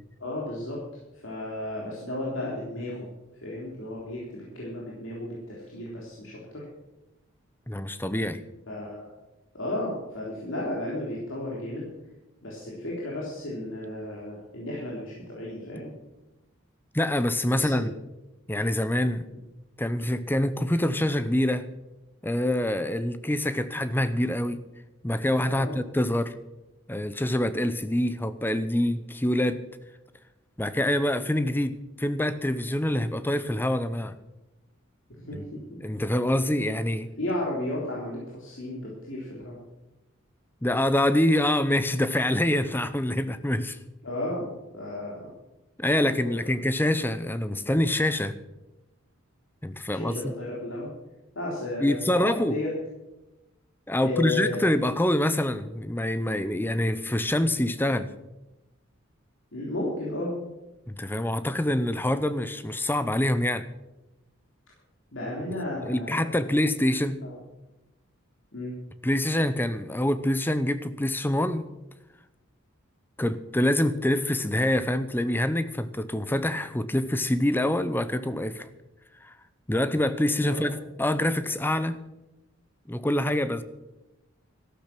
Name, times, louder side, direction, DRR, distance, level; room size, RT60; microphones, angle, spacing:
voice 1, 0.2-0.8 1.2-3.1 3.4-6.6 8.7-9.1 9.5-11.9 12.4-15.9 17.5-17.8 25.5-25.8 35.2-35.6 37.2-39.6 44.0-44.5 44.7-45.3 45.9-46.5 49.9-50.9 51.4-52.7 54.0-54.6 59.5-60.3 65.1-66.5 67.2-67.4 68.5-68.7 80.4-80.7, left 1 dB, 65° left, -4 dB, 3.5 m, -34 dB
voice 2, 7.7-8.4 16.9-17.9 18.5-19.3 19.8-21.6 22.2-24.6 25.0-26.3 26.9-29.6 30.6-34.1 35.3-35.4 35.8-37.1 40.6-43.8 45.8-48.4 49.6-50.2 51.8-52.6 53.9-58.1 60.9-63.6 65.8-67.2 69.0-71.7 73.2-78.7 79.2-79.3 79.7-80.7 81.0-82.0 82.9-83.6, left 1 dB, 10° left, 13 dB, 0.7 m, -25 dB
14.0 x 12.5 x 6.1 m, 0.99 s
head